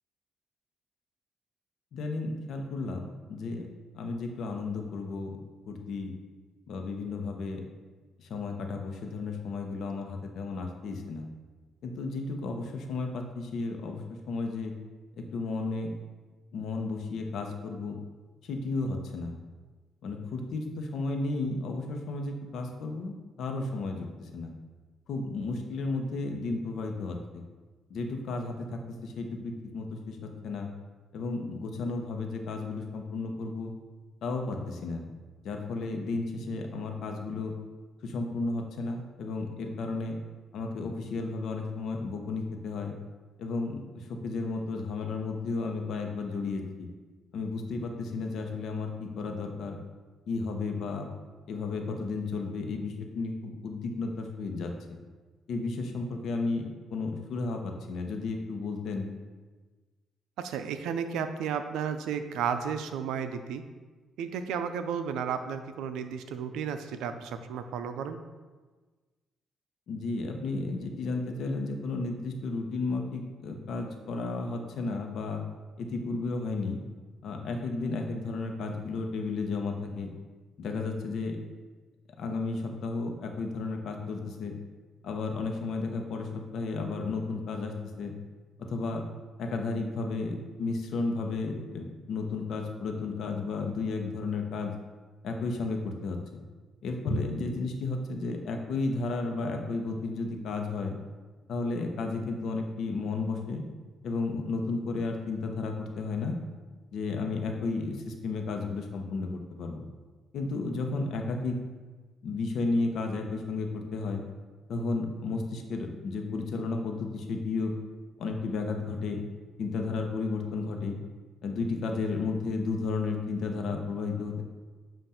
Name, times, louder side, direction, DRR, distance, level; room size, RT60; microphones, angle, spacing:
voice 1, 1.9-3.7 3.9-5.4 5.7-6.1 6.7-7.6 8.2-11.3 11.8-14.7 15.2-15.9 16.5-18.0 18.4-19.3 20.0-24.5 25.1-27.4 27.9-30.7 31.1-33.7 34.2-35.0 35.4-37.5 38.0-40.2 40.5-42.9 43.4-46.9 47.3-49.8 50.3-51.1 51.5-54.7 55.5-59.1 69.9-75.4 75.8-76.8 77.2-80.1 80.6-81.4 82.2-84.5 85.0-87.7 88.0-88.1 88.6-89.0 89.4-94.7 95.2-96.4 96.8-101.0 101.5-103.6 104.0-106.3 106.9-109.8 110.3-111.6 112.2-114.2 114.7-117.7 118.2-119.2 119.6-121.0 121.4-124.4, left 3 dB, 70° left, 3 dB, 0.8 m, -33 dB
voice 2, 60.4-63.6 64.2-68.2, right 7 dB, 90° right, 9 dB, 0.4 m, -33 dB
7.6 x 2.5 x 5.7 m, 1.3 s
cardioid pair, 90°, 0 cm